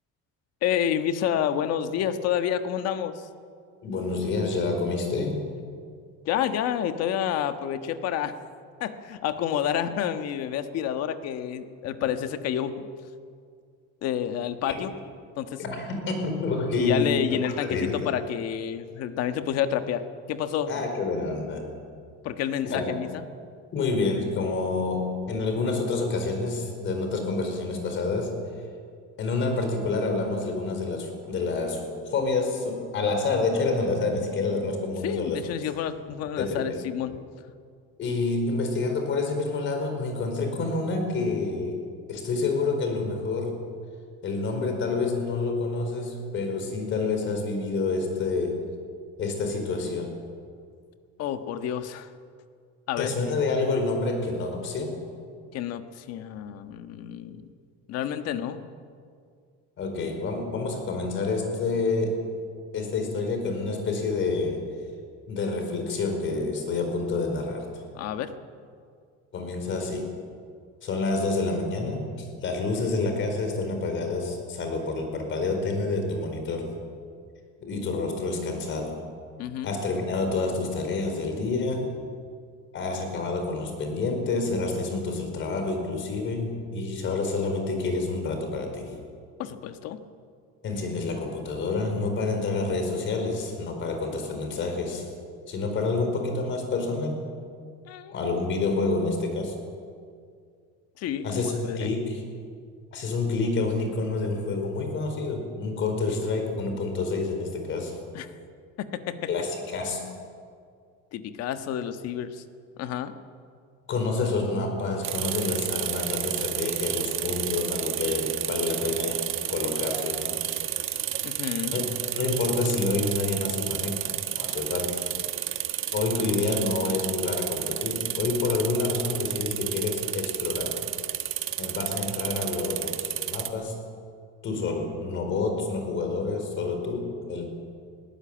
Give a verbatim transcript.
Hey, Misa, buenos días todavía, ¿cómo andamos? Buenos días, ¿ya comiste? Ya, ya, y todavía aproveché para acomodar a mi bebé aspiradora que al parecer se cayó eh, al patio. Entonces, y ya le ¿Qué, qué llené el tanquecito para sucedido? que también se pusiera a trapear. ¿Qué pasó? Ah, qué buena onda. ¿Por qué el mensaje, Ah, Misa? muy bien, como en algunas otras ocasiones de nuestras conversaciones pasadas, en una en particular hablamos de algunas de las, de las fobias al azar, de hecho eran al azar, ni siquiera las más comunes o Sí, de las hecho, ni siquiera más fueron, fueron azares, terribles. Simón. Y investigando por ese mismo lado, me encontré con una que estoy seguro que a lo mejor el nombre tal vez no lo conoces, pero sí tal vez has vivido este, esta situación. Oh, por Dios. A ¿Te suena ver, de algo el nombre equinoccio? ¿qué no? Sí, ah, mm, realmente no. Ok, vam- vamos a comenzar este, esta historia con una especie de, de reflexión que estoy a punto de narrarte. A ver. Comienza así. Son las dos de la mañana. Las luces de la casa están apagadas, salvo por el parpadeo tenue de tu monitor, y tu rostro es cansado. Has Ujú. terminado todas tus tareas del día, has acabado con los pendientes, cerraste asuntos del trabajo inclusive, y ahora solamente quieres un rato para ti. Por supuesto. Enciendes la computadora no para entrar a redes sociales, no para contestar mensajes, sino para algo un poquito más personal, algún videojuego en este caso. Sí, como Haces un debe ser. clic, haces un clic a un icono de un juego muy conocido, un Counter-Strike uno punto seis en este caso. Clasicazo. Tipicazo de los cibers. Ajá. Conoces los mapas, conoces las armas, las estrategias, los puntos a lo que vale la pena colocarse, ¿no? No, Ujú. no importa si hoy nadie más se conecta, no hace falta. Hoy tu idea no es jugar a competir. Hoy por alguna razón decides que quieres explorar. Vas a entrar a los mapas, tú solo, no bots, no jugadores, solo tú, él.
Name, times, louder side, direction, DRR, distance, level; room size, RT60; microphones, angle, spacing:
voice 1, 0.6-3.2 6.2-8.3 8.8-12.9 14.0-14.9 15.4-15.6 16.7-20.7 22.2-23.2 35.0-37.2 51.2-52.1 52.9-53.1 55.5-57.4 57.9-58.6 67.9-68.3 79.4-79.7 89.4-90.0 97.8-98.1 101.0-101.9 108.1-108.3 108.8-109.3 111.1-112.4 112.8-113.1 121.2-121.8, left 9 dB, 60° left, 9 dB, 1.4 m, -29 dB
voice 2, 3.8-5.4 14.7-14.8 15.6-18.1 20.7-21.7 22.6-22.8 23.7-28.3 29.2-35.4 36.4-36.8 38.0-41.8 42.1-43.6 44.2-48.6 49.2-50.1 53.0-54.9 59.8-62.2 62.7-64.6 65.3-67.8 69.3-70.1 70.8-76.7 77.6-79.0 79.6-81.9 82.7-88.9 90.6-95.0 95.5-97.2 98.1-99.6 101.2-102.2 102.9-108.0 109.3-110.0 113.9-119.2 119.5-120.4 121.7-121.8 122.1-125.0 125.9-130.8 131.6-133.7 134.4-137.4, left 3 dB, 40° left, 5 dB, 4.7 m, -28 dB
sound 1, 115.0-133.5, right 11 dB, 45° right, 1.4 m, -31 dB
21.0 x 17.0 x 8.9 m, 2.2 s
cardioid pair, 155°, 29 cm